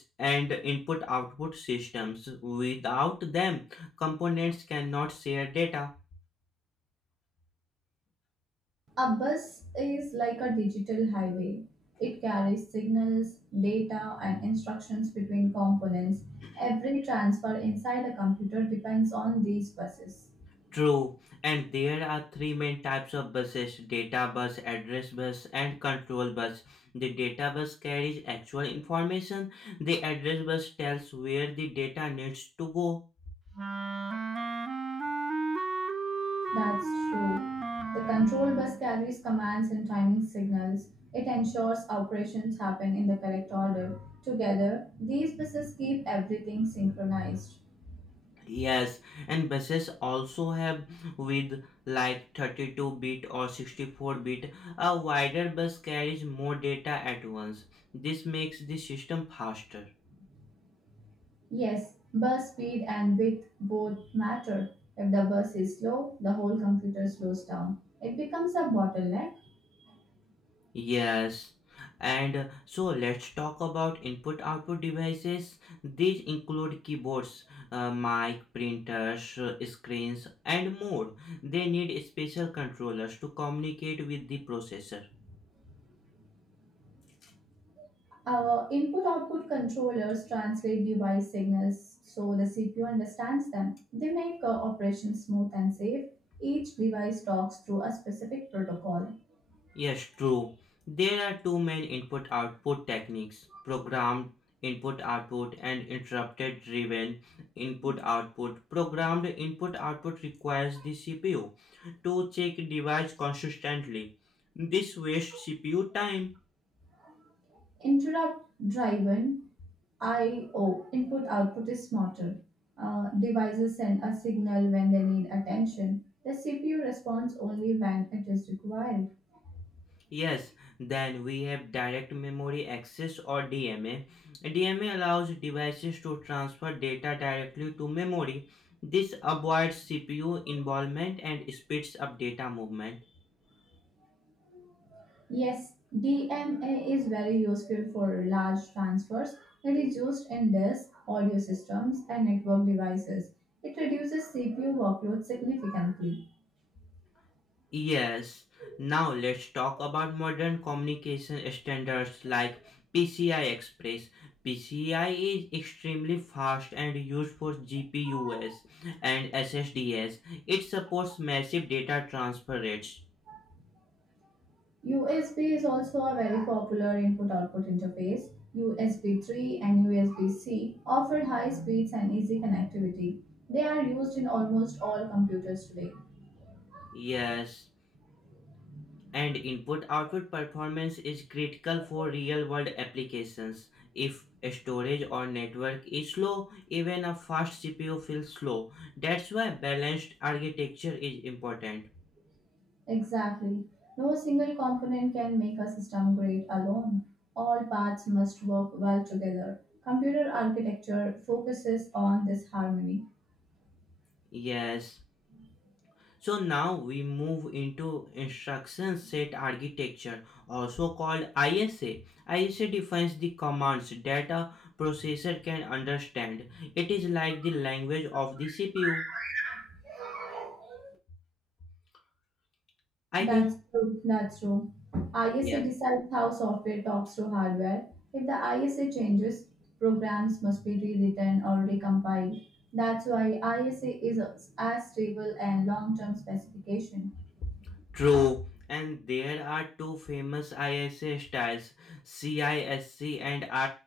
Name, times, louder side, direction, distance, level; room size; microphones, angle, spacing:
voice 1, 0.0-5.9 20.7-21.1 21.4-33.0 48.5-51.6 51.9-57.6 57.9-59.9 70.7-85.0 99.7-100.5 100.9-104.3 104.6-114.1 114.6-116.3 130.1-138.4 138.8-143.0 157.7-173.0 186.9-187.6 189.1-201.8 214.3-215.0 216.2-222.0 222.3-229.0 233.1-233.5 235.4-235.6 247.9-248.4 248.7-253.7, left 5 dB, 60° left, 0.8 m, -32 dB
voice 2, 9.0-11.6 12.0-20.2 36.5-47.5 61.5-61.9 62.1-64.7 65.0-67.7 68.0-69.3 88.2-91.8 92.2-96.1 96.4-99.1 103.5-103.6 107.8-108.0 117.0-117.1 117.8-119.5 120.0-122.4 122.8-126.0 126.2-129.1 140.5-140.8 144.5-145.0 145.3-153.2 153.6-156.3 158.6-158.8 168.0-168.4 173.3-173.4 174.8-183.2 183.5-186.0 186.5-186.9 188.7-189.2 202.9-203.6 204.0-207.0 207.3-209.6 209.8-213.0 215.4-215.5 228.4-228.5 228.8-230.9 233.2-234.7 234.9-239.4 239.8-242.5 242.7-247.1, equal, 65° right, 1.7 m, -30 dB
Wind instrument woodwind instrument, 33.6-38.8, right 3 dB, 30° right, 0.3 m, -33 dB
3.8 x 2.2 x 3.8 m
cardioid pair, 90°, 0 cm